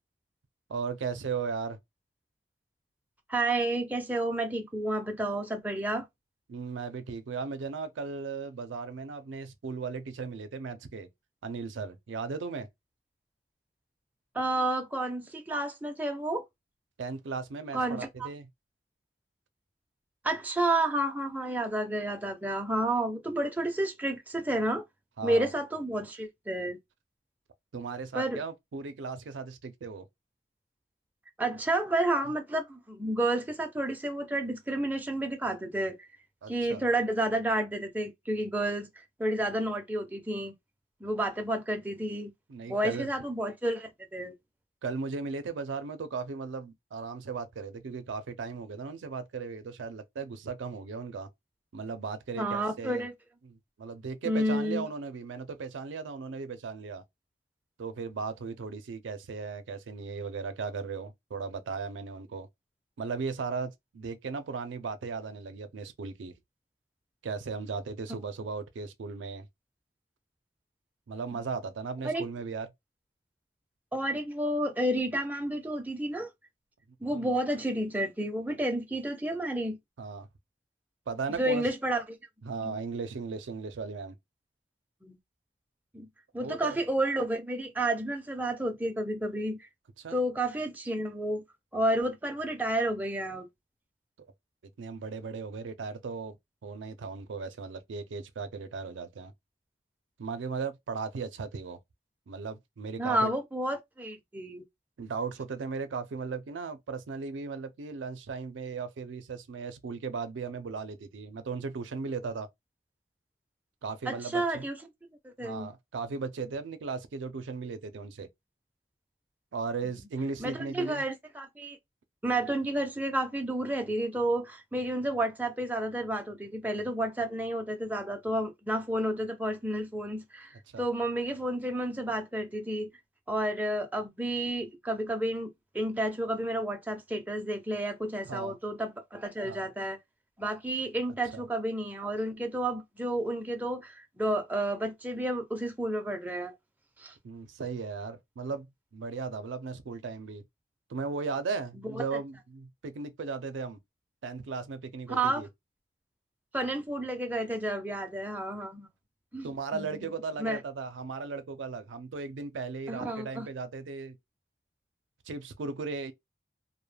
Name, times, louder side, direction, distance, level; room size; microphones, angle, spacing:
voice 1, 0.7-1.8 6.5-11.1 11.4-12.7 17.0-18.5 25.2-25.5 27.7-30.1 32.2-32.3 36.4-36.8 42.5-43.1 44.8-51.3 51.7-53.1 53.4-57.0 57.8-62.5 63.0-66.3 67.2-69.5 71.1-72.7 77.1-77.3 80.0-80.3 81.1-81.6 82.4-84.2 86.4-86.8 90.0-90.2 94.8-96.4 96.6-99.3 100.2-101.8 102.3-103.3 105.0-112.5 113.8-114.7 115.4-118.3 119.5-121.0 130.7-130.8 138.2-138.6 139.4-139.7 141.3-141.4 147.2-148.7 148.9-150.4 150.9-153.8 154.2-155.5 159.4-164.2 165.3-166.1, right 4 dB, 90° right, 0.4 m, -36 dB
voice 2, 3.3-6.0 14.3-16.4 17.7-18.3 20.2-24.8 25.2-26.8 28.1-28.4 31.4-35.9 36.5-38.9 39.2-40.5 41.0-42.3 42.7-44.3 52.4-53.1 54.2-54.9 71.3-71.4 72.0-72.2 73.9-76.3 77.0-79.8 81.4-82.2 82.6-82.7 85.0-85.2 85.9-86.1 86.3-89.6 90.1-91.4 91.7-93.5 103.0-104.6 114.1-114.8 115.4-115.7 120.4-121.8 122.2-132.9 133.3-140.0 140.4-146.5 147.0-147.1 151.9-152.2 155.1-155.4 156.5-158.9 159.3-159.9 160.4-160.6 162.9-163.5, right 1 dB, 10° right, 0.4 m, -31 dB
2.2 x 2.0 x 3.2 m
head